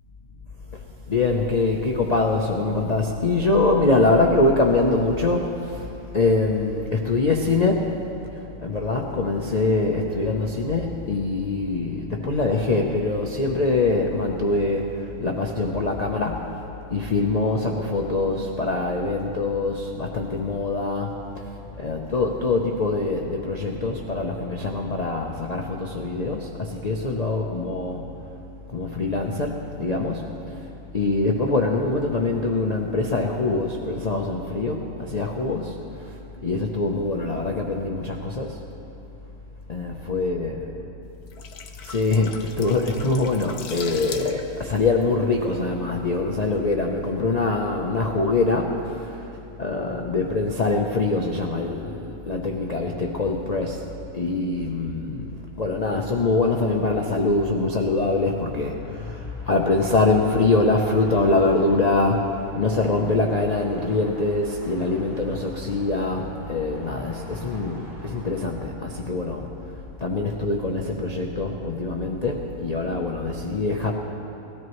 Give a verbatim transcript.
Bien, qué, qué copado eso que me contás. Y yo, mira, la verdad que voy cambiando mucho. Eh, estudié cine, en verdad, comencé estudiando cine y después la dejé, pero siempre mantuve la pasión por la cámara y filmo, saco fotos para eventos, bastante moda, eh, todo, todo tipo de, de proyectos para los que me llaman para sacar fotos o videos, así que eso lo hago como, como freelancer, digamos. Y después, bueno, en un momento también tuve una empresa de jugos prensados en frío, hacía jugos y eso estuvo muy bueno, la verdad que aprendí muchas cosas. Eh, fue... Sí, estuvo, estuvo bueno, eh, salían muy ricos además, Diego, no sabes lo que era, me compré una, una juguera uh, de prensar en frío, se llama el, la técnica, viste, cold press, y bueno, nada, son muy buenos también para la salud, son muy saludables porque al prensar en frío la fruta o la verdura no se rompe la cadena de nutrientes y el alimento no se oxida, eh, nada, es, es, un, es interesante, así que bueno, también estuve con ese proyecto últimamente y ahora, bueno, decidí dejar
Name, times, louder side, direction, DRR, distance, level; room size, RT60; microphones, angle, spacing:
voice 1, 1.1-8.0 8.3-16.6 16.9-21.5 21.8-28.2 28.7-30.7 30.9-38.6 39.7-40.6 41.8-49.3 49.6-53.8 54.1-73.9, left 3 dB, 40° left, 0 dB, 0.6 m, -24 dB
sound 1, 41.1-46.0 46.3-46.5, left 6 dB, 80° left, 1.4 m, -38 dB
sound 2, 58.9-68.5, right 1 dB, 35° right, 2.0 m, -47 dB
19.5 x 13.5 x 3.1 m, 2.9 s
omnidirectional pair, 1.6 m